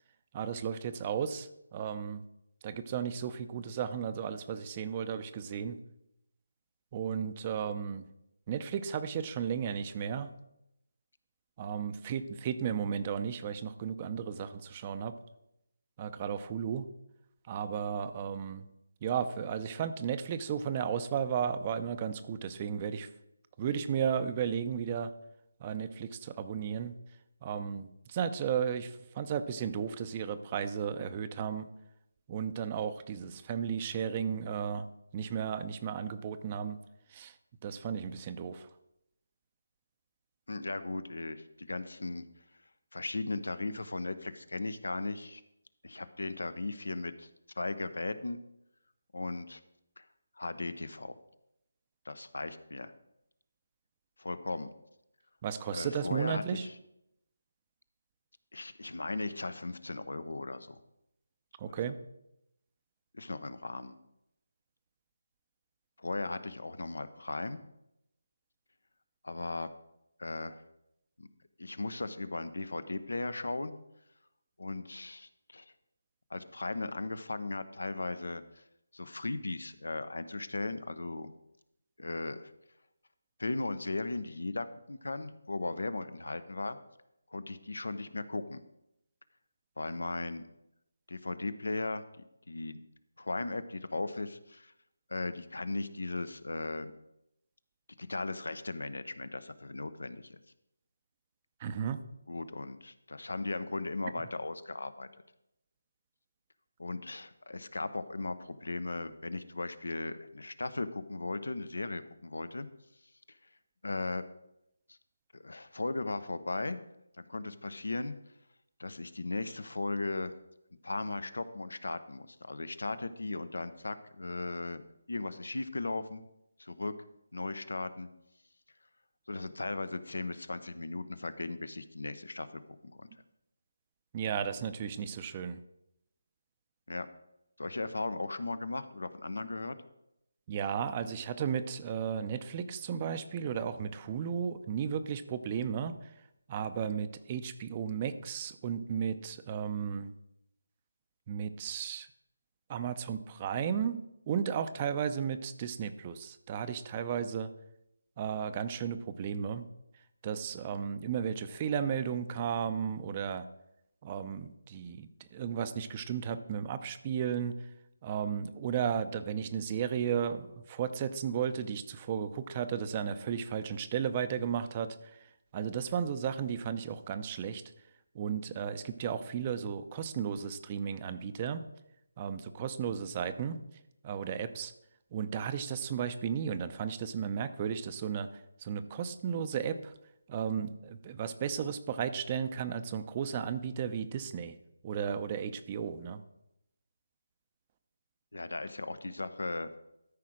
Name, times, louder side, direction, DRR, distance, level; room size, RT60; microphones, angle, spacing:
voice 1, 0.3-2.2 2.6-5.8 6.9-8.0 8.5-10.3 11.6-15.1 16.0-16.9 17.5-18.6 19.0-23.1 23.6-25.1 25.6-26.9 27.4-31.7 32.3-34.9 35.1-36.8 37.1-37.3 37.6-38.7 55.4-56.7 61.6-62.0 101.6-102.0 134.1-135.6 140.5-146.0 146.5-150.1 151.3-152.1 152.7-154.0 154.3-157.5 158.2-159.7 160.2-163.5 164.0-167.6 168.0-175.0 175.5-177.6 178.1-181.6 182.2-183.6 184.0-184.7 185.1-188.3 188.6-189.9 190.3-194.6 194.8-196.2, right 7 dB, 25° right, 11 dB, 0.5 m, -34 dB
voice 2, 40.5-42.3 42.9-45.4 45.8-47.3 47.6-48.4 49.1-49.6 50.0-50.1 50.4-51.2 52.0-52.9 54.2-54.7 55.7-56.7 58.5-60.8 61.7-61.8 63.1-63.9 66.0-67.6 69.2-69.7 70.2-70.6 71.2-71.3 71.6-73.7 74.6-75.6 76.3-78.6 78.9-81.3 82.0-82.5 83.4-86.8 87.3-88.6 89.8-90.4 91.1-92.0 92.5-92.8 93.2-94.7 95.1-96.9 98.0-100.4 102.3-105.1 106.8-112.7 113.8-114.2 115.4-116.8 117.2-118.2 118.8-120.3 120.8-126.2 126.6-127.0 127.3-128.1 129.3-132.6 132.9-133.1 136.9-137.1 137.6-139.8 198.3-199.7, left 2 dB, 80° left, 13 dB, 0.8 m, -37 dB
13.0 x 4.9 x 6.2 m, 0.82 s
figure-of-eight pair, 165°, 0 cm